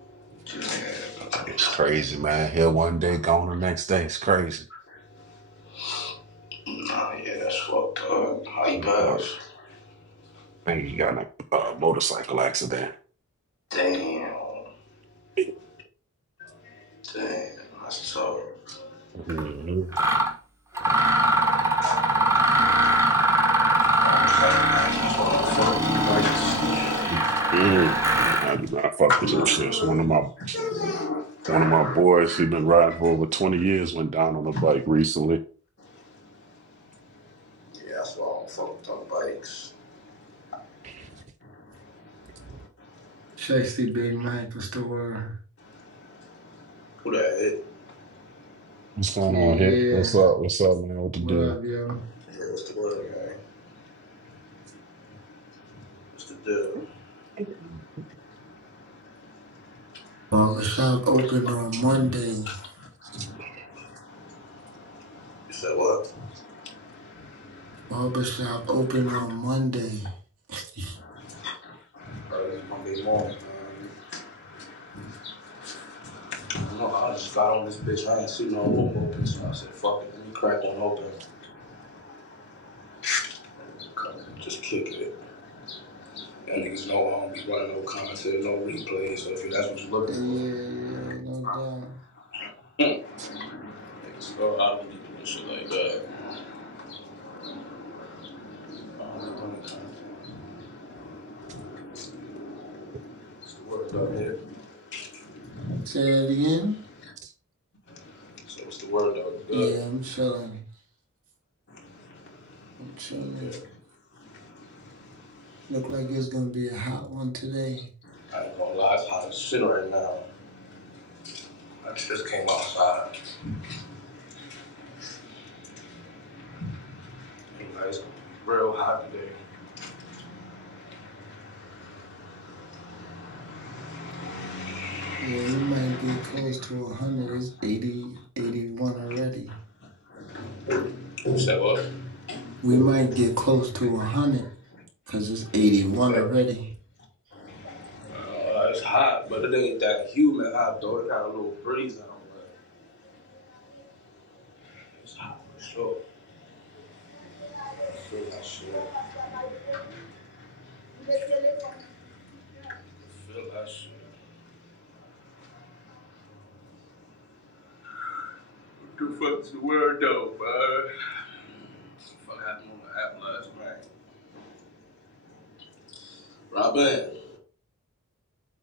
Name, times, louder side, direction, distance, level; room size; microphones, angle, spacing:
voice 1, 0.5-1.0 1.3-1.7 5.8-6.1 6.7-9.4 13.7-14.6 17.1-17.4 17.9-18.4 21.8-22.0 24.0-27.2 29.1-30.0 30.5-31.2 31.4-32.0 32.3-32.4 37.9-38.4 39.1-39.3 47.0-47.5 52.4-53.3 56.5-56.7 61.9-62.0 65.6-65.9 69.1-69.2 72.3-72.5 72.8-73.2 73.5-73.6 76.6-79.5 79.8-79.9 80.4-81.1 83.0-83.2 84.5-85.0 86.5-90.4 91.5-91.6 92.8-92.9 94.2-94.7 95.3-96.3 97.4-97.5 99.1-99.6 103.7-104.3 105.6-105.8 108.9-109.7 113.4-113.5 118.3-120.2 122.1-123.0 123.4-123.5 127.8-127.9 128.5-129.2 134.3-136.2 140.3-140.9 141.2-141.9 142.3-142.4 142.7-142.9 146.1-146.2 148.2-151.9 155.8-155.9 158.1-158.2 158.7-159.0 159.7-159.8 161.1-161.5 163.5-163.6 169.0-171.1 172.4-172.5 172.9-173.7 176.5-177.0, left 2 dB, 55° left, 3.2 m, -26 dB
voice 2, 1.5-4.6 8.8-9.2 10.7-13.0 15.4-15.5 17.9-18.2 19.1-19.9 27.1-27.2 27.5-30.6 31.5-35.4 40.8-41.1 49.0-51.5 57.4-58.0 61.7-61.8 63.1-63.7 107.2-107.3, right 4 dB, 30° right, 0.4 m, -23 dB
Mechanisms, 19.3-19.4 19.9-20.3 20.8-28.6, right 1 dB, 15° right, 1.5 m, -22 dB
voice 3, 43.4-45.3 49.3-50.2 51.1-52.0 60.3-62.6 67.9-70.1 70.5-71.0 90.1-91.9 105.9-106.8 109.5-110.7 112.8-113.6 115.7-117.9 135.2-139.5 142.6-144.4 145.1-146.6, right 1 dB, 85° right, 2.6 m, -26 dB
8.0 x 3.7 x 5.2 m
head